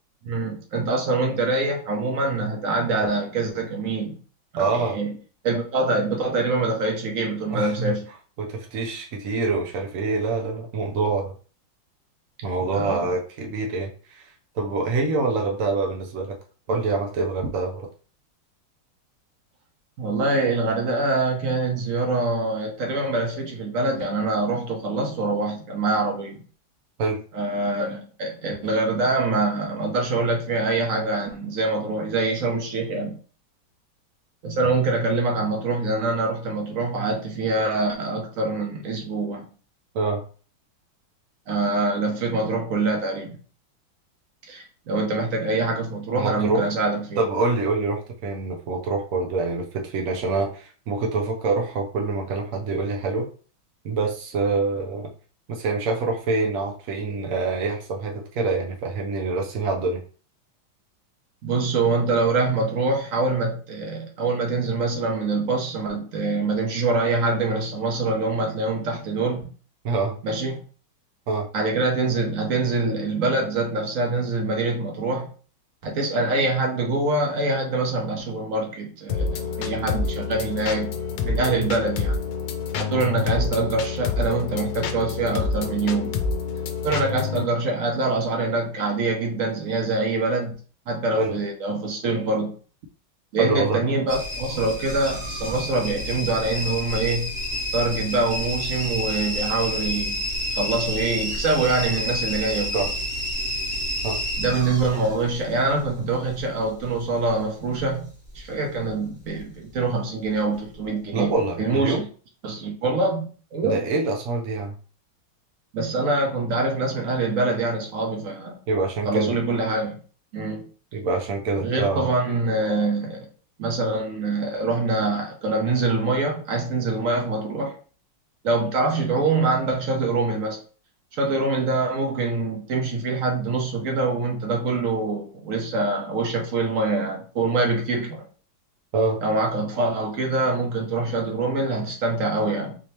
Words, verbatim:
مم. انت اصلا وانت رايح عموما هتعدي على كذا كمين اه. يعني. البطاقه البطاقه تقريبا ما دخلتش جيبي طول ما انا مسافر. وتفتيش كتير ومش عارف ايه، لا لا لا، موضوع موضوع آه. كبير يعني. طب هي ولا غردقة بقى بالنسبة لك؟ قول لي عملت ايه في الغردقة برضه. والله الغردقه كانت زياره تقريبا ما لفتش في البلد يعني. انا رحت وخلصت وروحت، كان معايا عربيه. حلو. آه. الغردقه ما ما اقدرش اقول لك فيها اي حاجه عن زي ما تروح زي شرم الشيخ يعني. بس انا ممكن اكلمك عن مطروح لان انا رحت مطروح وقعدت فيها اكتر من اسبوع. اه. آه لفيت مطروح كلها تقريبا. لو انت محتاج اي حاجه في مطروح انا ممكن مطروح. اساعدك طب فيها. قول لي قول لي رحت فين في مطروح برضه، يعني لفيت فين؟ عشان انا ممكن بفكر اروحها وكل ما كان حد يقول لي حلو. بس آه بس يعني مش عارف اروح فين، اقعد فين، آه ايه احسن حتت كده يعني، فهمني رسيني على الدنيا. بص، هو انت لو رايح مطروح اول ما ت... اول ما تنزل مثلا من الباص ما, ت... ما تمشيش ورا اي حد من السماسرة اللي هم هتلاقيهم تحت دول. اه. ماشي. اه. بعد كده هتنزل هتنزل البلد ذات نفسها، هتنزل مدينة مطروح. هتسأل أي حد جوه، أي حد مثلا بتاع سوبر ماركت، آه، أي حد شغال هناك من أهل البلد يعني. هتقول إنك عايز تأجر شقة لو أنت محتاج تقعد فيها أكتر من يوم. تقول إنك عايز تأجر شقة هتلاقي الأسعار هناك عادية جدا زيها زي أي بلد. حتى لو حلو. في لو في الصيف برضه. حلو لأن والله. التانيين بقى في مصر وكده، مصر بيعتمدوا على إن هم إيه، تارجت بقى وموسم، وبيحاولوا يخلصوا إيه، يكسبوا يعني من الناس اللي جاية وكده. صح. صح. ده بالنسبة لموضوع الشقة يعني. أنا كنت واخد شقة أوضتين وصالة مفروشة. مش فاكر كانت ب ميتين وخمسين جنيه أو تلتمية لا جنيه والله، في في الموسم. اليوم؟ بس والله ده أيوه. ايه الاسعار دي يعني؟ بس أنا كنت عارف ناس من أهل البلد يعني أصحابي، يبقى عشان فخلصوا كده. لي كل حاجة. مم. يبقى عشان كده غير لا. طبعا آه، مثلا آه، رحنا كنا بننزل المية. عايز تنزل المية في مطروح، لو بتعرفش تعوم عندك شاطئ رومل مثلا. شاطئ رومل ده ممكن تمشي فيه لحد نصه كده وانت ده كله ولسه وشك فوق المية يعني، فوق المية بكتير كمان. اه. لو معاك أطفال أو كده ممكن تروح شاطئ رومل، هتستمتع أوي يعني.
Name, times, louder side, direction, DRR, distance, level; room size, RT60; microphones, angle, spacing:
voice 1, 0.2-4.2 4.5-5.2 5.4-8.1 12.7-13.1 20.0-26.4 27.3-33.2 34.4-39.4 41.5-43.4 44.5-47.2 61.4-69.5 70.2-70.6 71.5-75.3 75.8-80.9 81.2-82.2 82.7-86.2 86.8-90.6 90.9-92.5 93.3-97.3 97.7-100.1 100.5-102.8 104.4-111.3 111.6-112.0 112.4-113.8 115.7-118.6 119.1-120.0 120.3-120.7 121.6-123.3 123.6-127.7 128.4-130.6 131.2-138.2 139.2-142.8, right 3 dB, 50° right, 2 dB, 1.1 m, -24 dB
voice 2, 4.6-5.0 7.5-8.0 8.4-11.3 12.4-16.4 16.7-17.9 27.0-27.2 39.9-40.2 46.2-46.7 47.2-53.3 53.8-55.1 55.5-60.0 69.8-70.2 71.3-71.5 81.5-81.6 91.2-91.3 93.4-93.8 102.7-102.9 104.0-104.2 111.1-112.0 113.6-114.7 118.7-119.3 120.9-122.1 138.9-139.2, right 3 dB, 85° right, 1 dB, 0.7 m, -25 dB
sound 1, 79.1-87.4, left 5 dB, 70° left, 1.2 m, -28 dB
sound 2, 94.1-109.0 109.2-109.9 110.4-110.9 111.3-111.4, equal, 5° right, 1.0 m, -30 dB
4.3 x 2.9 x 3.3 m, 0.40 s
omnidirectional pair, 2.2 m